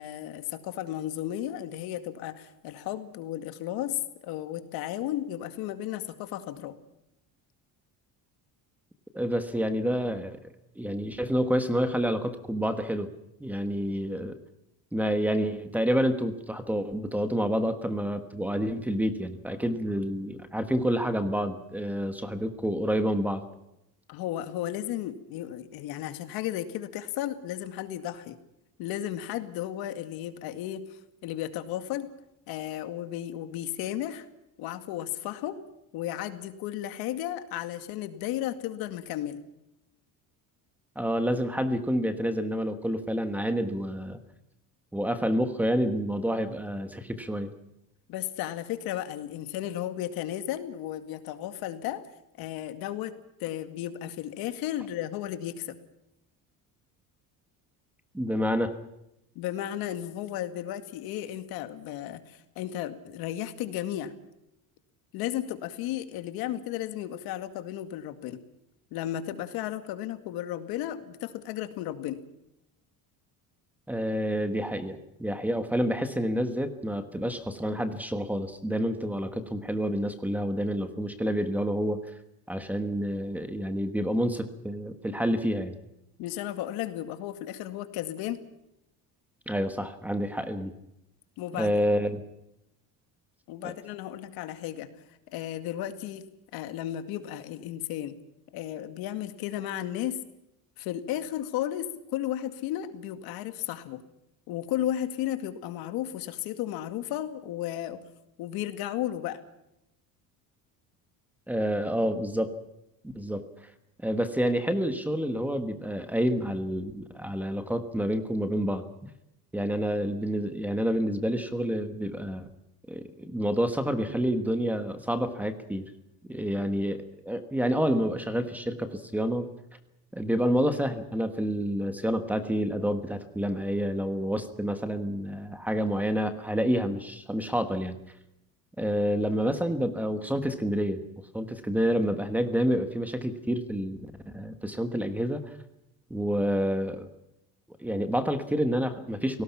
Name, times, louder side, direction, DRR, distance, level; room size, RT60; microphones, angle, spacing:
voice 1, 0.0-6.8 24.1-28.4 28.8-32.1 32.5-34.3 34.6-35.6 35.9-39.4 48.1-52.0 52.4-53.1 53.4-55.8 59.4-64.1 65.1-68.4 68.9-72.2 86.2-88.4 91.4-91.8 93.5-94.9 95.3-96.2 96.5-98.2 98.5-100.2 100.8-104.0 104.5-108.0 108.4-109.4, left 12 dB, 80° left, 9 dB, 2.2 m, -34 dB
voice 2, 9.1-10.4 10.8-13.1 13.4-14.4 14.9-23.4 40.9-44.2 44.9-47.5 58.1-58.7 73.9-82.0 82.5-85.8 89.5-90.7 91.6-92.2 93.6-93.7 111.5-112.5 113.1-113.4 114.0-119.1 119.5-122.5 122.9-125.9 126.3-129.5 130.1-138.0 138.8-141.0 141.3-145.5 146.1-147.1 147.8-149.4, equal, 5° right, 8 dB, 1.3 m, -28 dB
29.5 x 18.5 x 5.8 m, 0.84 s
cardioid pair, 180°, 36 cm